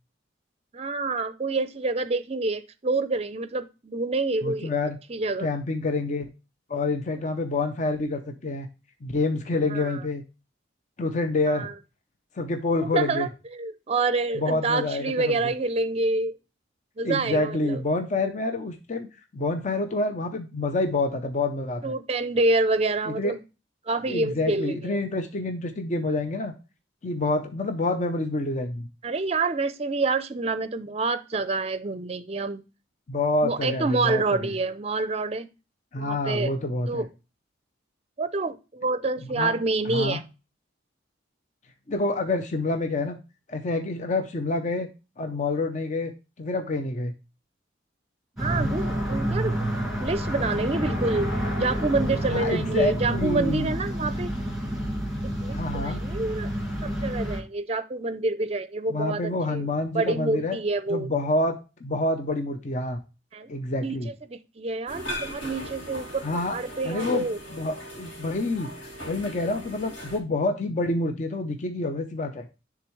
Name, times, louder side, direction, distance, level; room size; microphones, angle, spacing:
voice 1, 0.7-4.7 5.1-5.5 9.7-10.0 11.5-11.7 12.8-16.3 17.0-17.8 21.8-23.4 23.9-25.0 29.0-32.6 33.4-35.5 36.0-36.5 36.9-37.1 38.2-40.3 48.4-49.6 50.0-54.3 55.2-56.5 56.8-59.7 59.9-61.1 63.3-63.5 63.8-64.0 64.3-67.4, right 3 dB, 35° right, 0.5 m, -27 dB
voice 2, 4.4-5.0 5.4-6.3 6.7-8.7 9.0-10.2 11.0-11.7 12.4-13.3 14.3-15.5 17.0-19.1 19.3-21.9 23.0-23.3 24.1-26.5 27.0-28.9 33.1-34.2 35.9-37.0 39.3-39.5 39.9-40.2 41.9-43.2 43.5-44.9 45.2-46.1 46.4-47.1 52.2-53.7 55.5-56.0 58.9-60.6 60.9-63.0 63.5-64.1 66.2-66.6 66.8-72.5, left 2 dB, 40° left, 0.6 m, -27 dB
sound 1, 48.4-57.4, equal, ahead, 1.8 m, -29 dB
sound 2, 64.9-70.2, equal, 80° left, 2.5 m, -39 dB
10.0 x 3.6 x 3.1 m
head